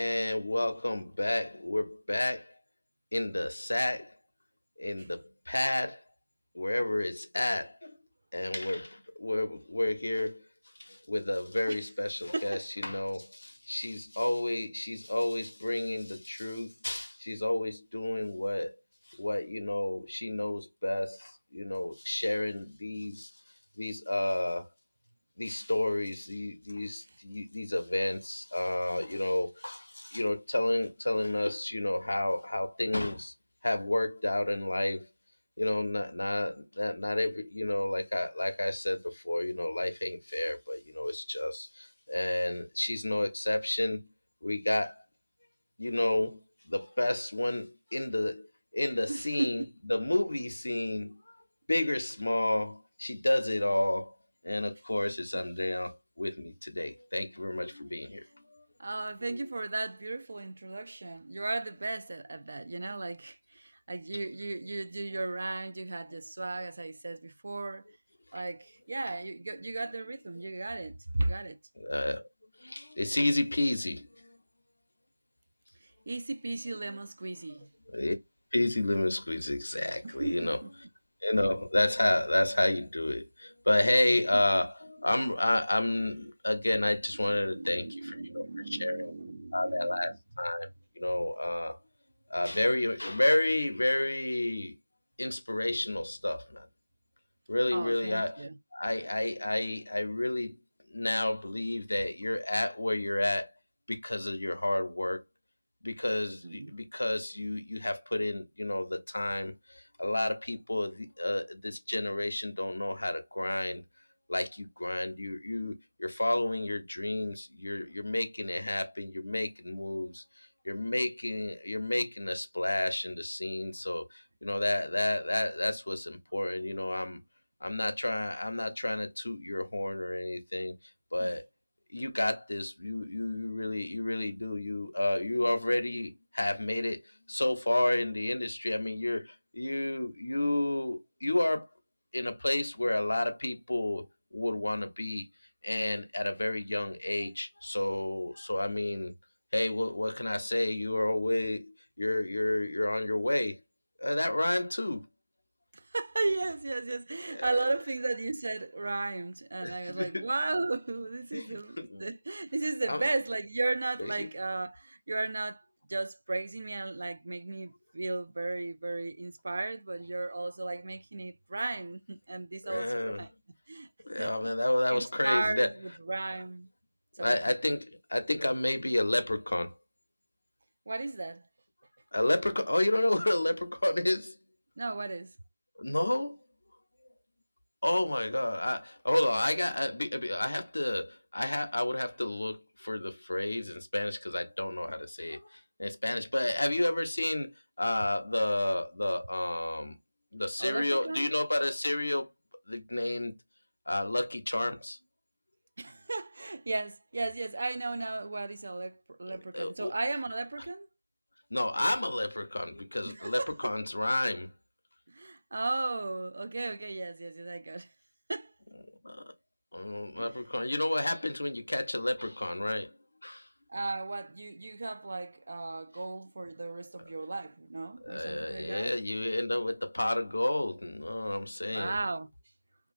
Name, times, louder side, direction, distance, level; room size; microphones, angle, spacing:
voice 1, 0.0-2.5 3.1-4.1 4.8-6.0 6.5-8.0 8.3-10.4 10.8-18.8 19.1-23.3 23.8-24.7 25.4-33.3 33.6-35.1 35.6-44.1 44.4-45.0 45.8-48.5 48.7-51.2 51.7-54.1 54.4-58.2 58.5-58.6 59.3-59.4 71.8-72.2 72.6-74.1 76.9-77.0 77.9-78.1 78.5-80.6 81.2-89.1 89.5-90.7 91.0-91.8 92.3-94.8 95.2-96.7 97.5-98.5 98.7-100.6 100.9-103.5 103.9-105.2 105.8-113.8 114.3-127.2 127.6-130.7 131.1-131.4 131.9-137.0 137.3-141.7 142.1-144.0 144.3-145.3 145.6-149.1 149.5-153.6 154.0-155.1 157.3-157.6 159.6-160.3 161.3-162.1 162.9-163.1 164.0-164.3 172.6-173.2 174.0-175.7 177.2-179.7 182.1-184.3 185.8-186.4 187.8-200.0 200.3-202.3 202.7-203.3 203.9-205.0 209.3-209.9 211.5-214.5 219.0-219.2 219.7-222.9 223.2-223.5 228.0-232.0, left 1 dB, 80° left, 0.6 m, -31 dB
voice 2, 12.3-12.7 49.1-49.7 55.3-55.4 58.8-67.8 68.3-71.6 76.1-77.7 80.0-80.7 87.1-90.1 97.7-98.6 106.4-106.7 131.2-131.3 155.7-165.6 165.9-173.3 173.7-173.9 174.2-174.3 174.9-176.7 177.2-177.4 180.9-181.4 184.8-185.3 200.6-201.3 205.8-210.9 213.0-213.7 215.1-217.9 218.3-218.5 220.2-220.3 223.7-228.9 231.7-232.3, right 2 dB, 60° right, 0.4 m, -35 dB
2.4 x 2.3 x 2.5 m
figure-of-eight pair, 165°, 0 cm